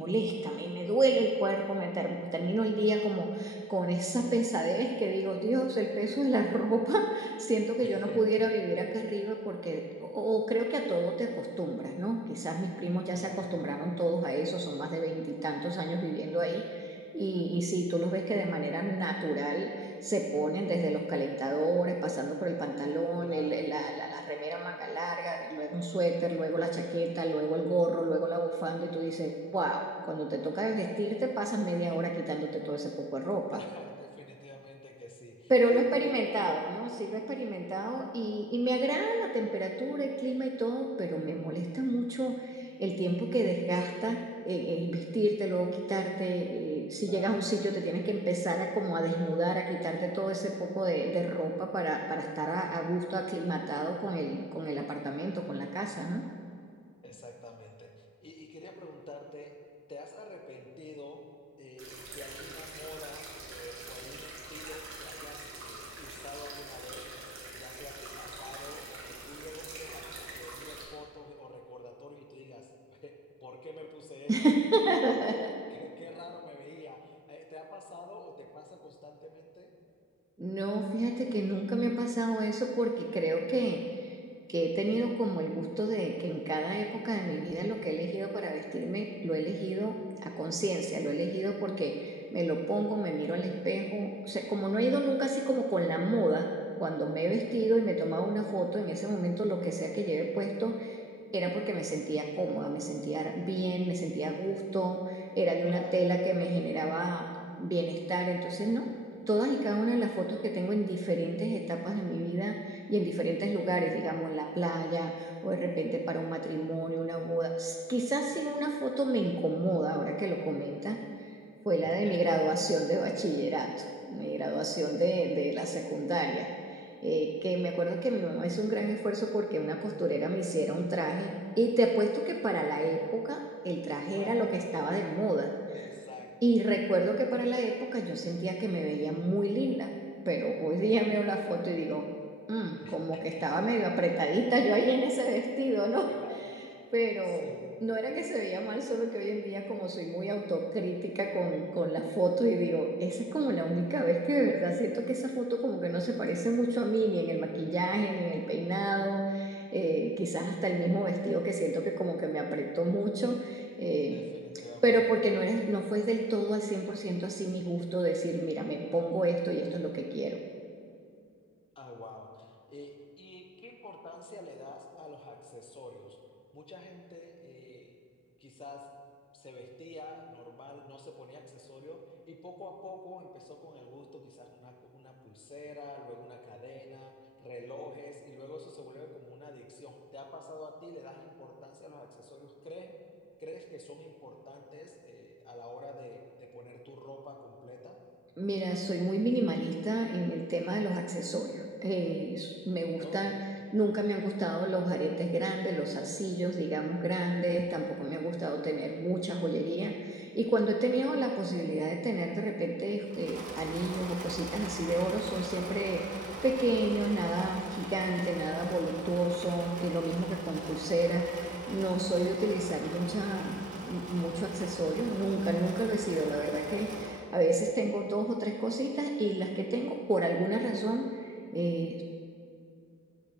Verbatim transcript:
molesta, me, me duele el cuerpo, me ter- termino el día como con esa pesadez que digo, Dios, el peso de la ropa, siento que yo no pudiera vivir acá arriba porque, o, o creo que a todo te acostumbras, ¿no? Quizás mis primos ya se acostumbraron todos a eso, son más de veintitantos años viviendo ahí, y, y sí, tú los ves que de manera natural se ponen desde los calentadores, pasando por el pantalón, el- el- la, la- la remera manga larga, luego un suéter, luego la chaqueta, luego el gorro, luego la bufanda, y tú dices, wow, cuando te toca vestirte pasas media hora quitándote todo ese poco de ropa. Definitivamente que sí. Pero lo he Y experimentado, ¿no? Sí, lo he experimentado y, y me agrada la temperatura, el clima y todo, pero me molesta mucho el tiempo que desgasta eh, el vestirte, luego quitarte. Eh, si llegas a un sitio te tienes que empezar a como a desnudar, a quitarte todo ese poco de, de ropa para, para estar a, a gusto, aclimatado con el, con el apartamento, con la casa, ¿no? exactamente. Y, y quería preguntarte, ¿te has arrepentido eh, de alguna moda o, o algún estilo que hayas eh, usado alguna vez, ya sea en el pasado, o que tú luego mires, eh, mires fotos o recordatorios y tú digas, ¿por qué me puse esto? O qué, qué raro me veía. Eh, ¿Te ha pasado o te pasa constantemente? No, fíjate que nunca me ha pasado eso porque creo que, que he tenido como el gusto de que en cada época de mi vida lo que he elegido para vestirme lo he elegido a conciencia, lo he elegido porque me lo pongo, me miro al espejo, o sea, como no he ido nunca así como con la moda, cuando me he vestido y me he tomado una foto, en ese momento lo que sea que lleve puesto era porque me sentía cómoda, me sentía bien, me sentía a gusto, era de una Claro. tela que me generaba bienestar, entonces no, todas y cada una de las fotos que tengo en diferentes etapas de mi vida y en diferentes lugares, digamos en la playa o de repente para un matrimonio, una boda, s- quizás si una foto me incomoda ahora que lo comenta, fue la de mi graduación de bachillerato, mi graduación de, de la secundaria, eh, que me acuerdo que mi mamá hizo un gran esfuerzo porque una costurera me hiciera un traje y te apuesto que para la época el traje era lo que estaba de moda. Y Exacto. recuerdo que para la época yo sentía que me veía muy linda, pero hoy día veo la foto y digo, "Mm, como que estaba medio apretadita yo ahí en ese vestido, ¿no?" Claro. Pero Sí. no era que se veía mal, solo que hoy en día como soy muy autocrítica con, con la foto y digo, esa es como la única vez que de verdad siento que esa foto como que no se parece mucho a mí, ni en el maquillaje, ni en el peinado, eh, quizás hasta el mismo vestido que siento que como que me apretó mucho. eh, pero Definitivamente. porque no, era, no fue del todo al cien por ciento así mi gusto decir, mira, me pongo esto y esto es lo que quiero. Ah, wow. ¿Y qué importancia le das a los accesorios? Mucha gente eh, quizás se vestía normal, no se ponía accesorios y poco a poco empezó con el gusto, quizás una, co- una pulsera, luego una cadena, relojes y luego eso se vuelve como una adicción. ¿Te ha pasado a ti? ¿Le das importancia a los accesorios? ¿Crees, crees que son importantes eh, a la hora de, de poner tu ropa completa? Mira, soy muy minimalista en el tema de los accesorios. Eh, s- me Ok, gusta, nunca me han gustado los aretes grandes, los zarcillos, digamos, grandes, tampoco me ha gustado tener mucha joyería. Y cuando he tenido la posibilidad de tener de repente eh, anillos o cositas así de oro, son siempre pequeños, nada gigante, nada voluptuoso, y lo mismo que con pulseras. No soy de utilizar mucha, mucho accesorio, nunca, nunca lo he sido. La verdad que a veces tengo dos o tres cositas y las que tengo, por alguna razón, eh,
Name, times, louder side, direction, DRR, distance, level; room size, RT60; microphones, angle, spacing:
voice 1, 0.0-33.6 35.5-44.2 44.5-56.2 74.3-75.3 80.4-84.2 84.5-89.9 90.2-96.5 96.8-101.0 101.3-107.2 107.6-108.9 109.3-121.0 121.3-121.4 121.7-135.8 136.4-139.9 140.3-142.1 142.5-146.1 146.9-147.5 147.8-164.2 164.8-170.4 198.4-203.3 203.7-223.6 223.8-232.0, right 2 dB, 15° right, 3 dB, 0.4 m, -30 dB
voice 2, 7.8-8.3 13.1-13.5 23.2-23.6 33.5-36.6 47.0-47.4 57.0-59.5 59.9-61.2 61.6-73.2 73.4-74.6 75.3-75.4 75.7-79.7 105.6-105.9 122.0-122.4 134.1-134.6 135.7-136.6 142.8-143.7 146.1-146.6 147.4-147.7 164.1-164.9 171.8-176.2 176.5-178.0 178.4-178.9 179.3-182.0 182.3-187.1 187.4-192.9 193.4-198.0 203.0-203.4, left 2 dB, 25° left, 4 dB, 0.6 m, -47 dB
sound 1, 61.8-70.8, right 2 dB, 65° right, 1.3 m, -45 dB
Engine / Mechanisms, 213.0-227.3, right 2 dB, 35° right, 0.8 m, -42 dB
13.0 x 5.0 x 3.2 m, 2.4 s
head